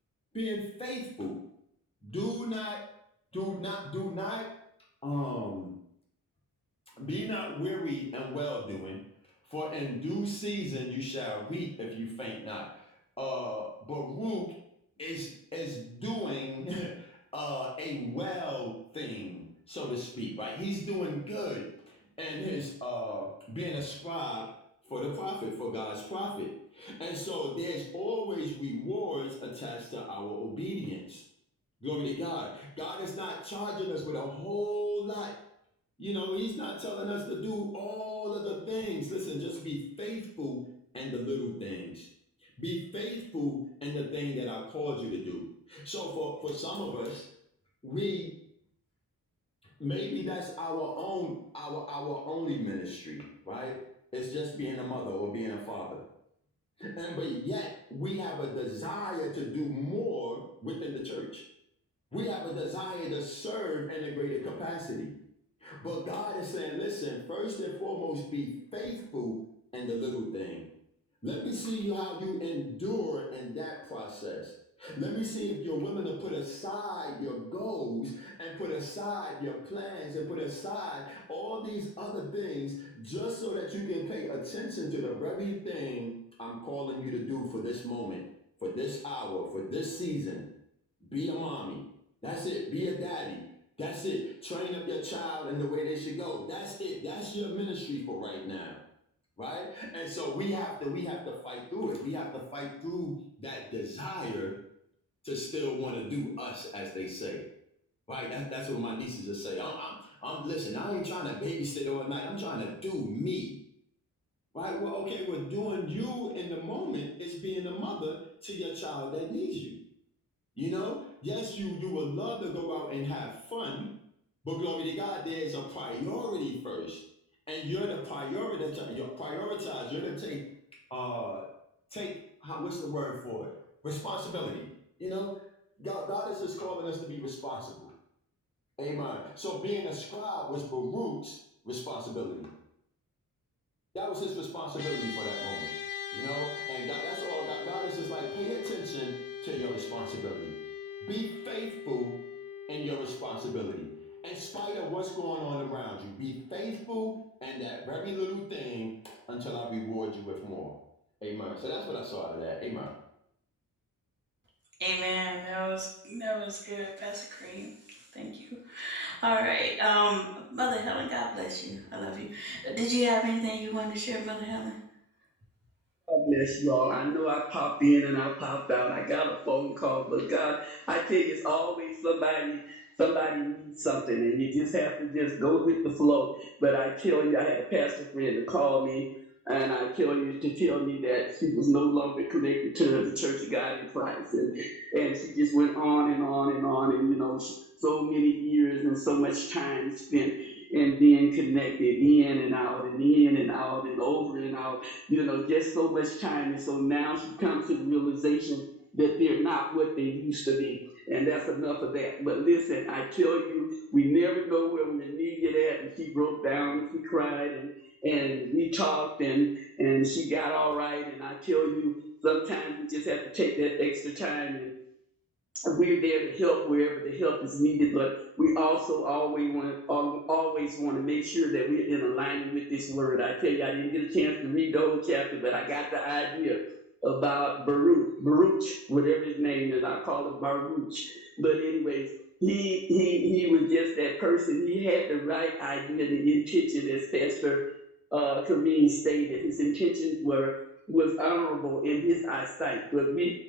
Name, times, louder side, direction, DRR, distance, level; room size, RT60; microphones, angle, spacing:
voice 1, 0.3-1.4 2.0-2.8 3.3-4.5 5.0-5.7 7.0-9.0 9.5-12.9 13.2-14.5 15.0-24.5 24.8-31.2 31.8-35.4 36.0-40.6 40.9-42.1 42.4-47.2 47.8-48.3 49.8-53.8 54.1-56.0 56.8-61.4 62.1-65.1 65.6-69.4 69.7-70.7 71.2-74.5 74.8-88.2 88.6-90.5 91.1-91.8 92.2-93.4 93.8-98.8 99.4-104.5 105.2-107.4 108.1-113.6 114.5-119.7 120.6-123.9 124.4-127.0 127.5-130.4 130.9-131.5 131.9-133.5 133.8-134.7 135.0-135.5 135.8-137.9 138.8-141.4 141.6-142.5 143.9-145.7 146.1-149.1 149.4-150.6 151.0-152.2 152.7-153.9 154.2-160.7 161.2-162.9, left 1 dB, 15° left, -3 dB, 0.7 m, -36 dB
sound 1, 144.8-156.2, left 8 dB, 75° left, 0.5 m, -41 dB
voice 2, 164.8-167.7 168.1-174.8, equal, 30° right, -3 dB, 0.8 m, -31 dB
voice 3, 176.1-189.0 189.5-197.5 197.8-208.6 208.9-210.8 211.1-213.6 213.9-217.7 218.0-221.9 222.2-224.7 225.6-228.1 228.4-236.6 237.0-242.1 242.4-247.6 248.1-250.5 250.9-253.3, right 1 dB, 5° right, -4 dB, 0.3 m, -27 dB
3.3 x 2.1 x 3.3 m, 0.72 s
wide cardioid pair, 130°, 35 cm